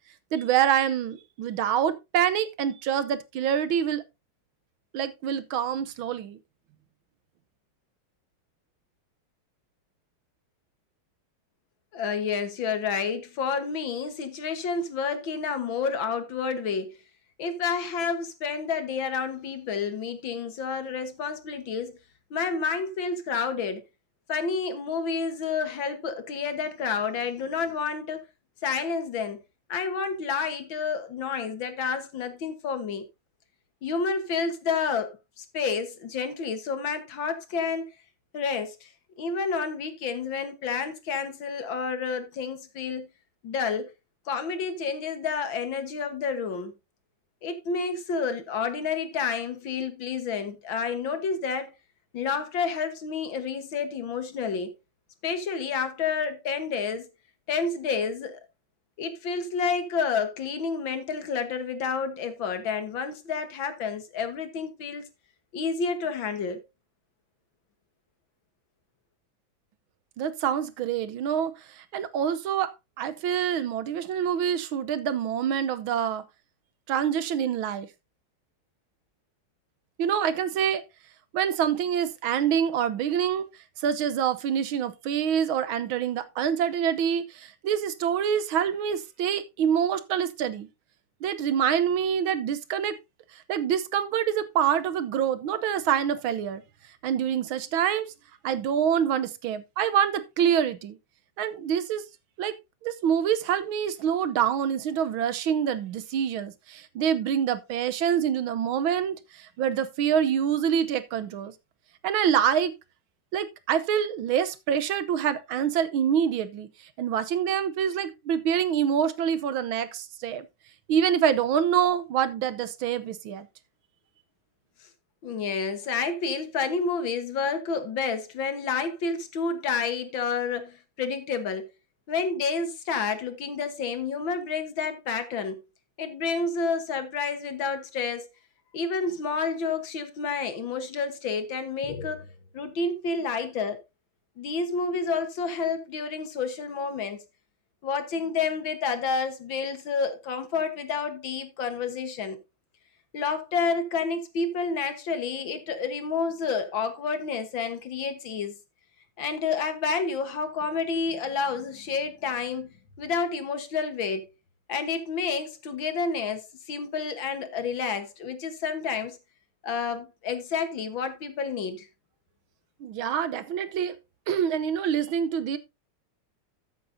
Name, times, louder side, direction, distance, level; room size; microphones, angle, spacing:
voice 1, 0.3-4.0 4.9-6.4 70.2-76.2 76.9-77.9 80.0-80.8 81.3-83.5 83.8-90.7 91.2-93.0 93.3-96.6 97.0-98.1 98.4-101.0 101.4-102.0 102.4-102.5 102.8-111.5 112.0-112.7 113.3-116.7 117.0-120.5 120.9-123.5 172.8-174.0 174.3-175.6, right 9 dB, 75° right, 1.7 m, -26 dB
voice 2, 11.9-17.0 17.4-22.0 22.3-23.8 24.3-28.2 28.6-29.4 29.7-33.1 33.8-37.9 38.3-38.9 39.2-43.1 43.4-43.9 44.3-46.7 47.4-51.7 52.1-54.7 55.2-57.1 57.5-58.4 59.0-65.1 65.5-66.6 125.2-131.7 132.1-135.6 136.0-138.3 138.7-142.3 142.5-143.8 144.4-147.2 147.8-152.4 153.1-158.6 159.2-162.7 163.0-164.2 164.7-169.2 169.6-171.9, left 5 dB, 70° left, 2.1 m, -29 dB
13.5 x 8.2 x 2.7 m
omnidirectional pair, 2.3 m